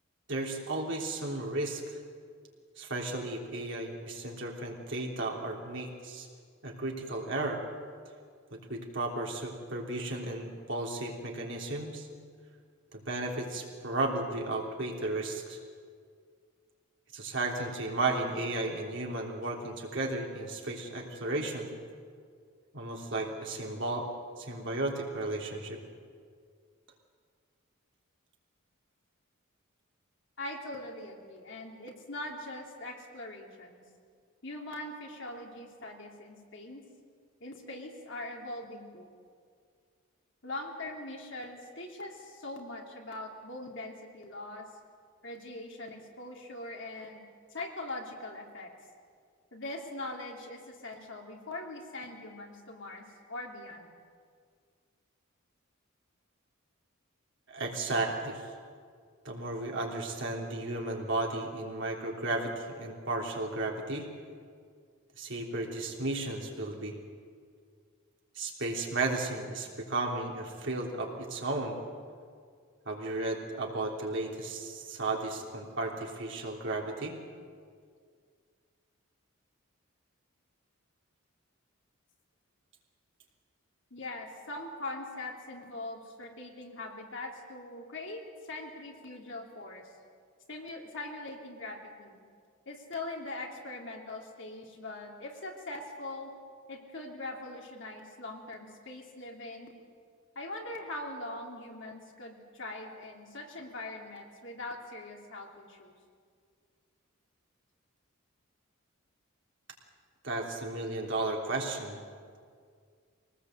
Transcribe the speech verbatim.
There's always some risk, especially if A I misinterprets data or makes a critical error. But with proper supervision and policy mechanisms, the benefits probably outweigh the risks. It's exciting to imagine A I and human working together in space exploration, almost like a symbol, symbiotic relationship. I totally agree. And it's not just explorations. Human physiology studies in space in space are evolving too. Long-term missions teach us so much about bone density loss, radiation exposure, and psychological effects. This knowledge is essential before we send humans to Mars or beyond. Exactly. The more we understand the human body in microgravity and partial gravity, the safer these missions will be. Space medicine is becoming a field of its own. Have you read about the latest studies on artificial gravity? Yes, some concepts involves rotating habitats to create centrifugal force, stimu- simulating gravity. It's still in the experimental stage, but if successful, it could revolutionize long-term space living. I wonder how long humans could thrive in such environments without serious health issues. That's the million dollar question.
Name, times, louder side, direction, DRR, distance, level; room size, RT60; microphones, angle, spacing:
voice 1, 0.3-1.8 2.8-6.3 6.6-7.6 8.5-12.1 12.9-15.6 17.1-21.7 22.7-24.0 24.4-25.8 57.5-58.5 59.2-64.1 65.2-66.9 68.3-71.8 72.8-77.1 110.2-112.0, right 2 dB, 60° right, 0 dB, 3.3 m, -34 dB
voice 2, 30.4-33.8 34.4-36.8 37.4-39.1 40.4-44.7 45.2-47.2 47.5-48.7 49.5-53.9 83.9-89.9 90.5-92.2 92.7-96.3 96.7-99.7 100.3-105.9, left 2 dB, 60° left, 0 dB, 3.1 m, -42 dB
24.0 x 19.0 x 7.9 m, 2.1 s
head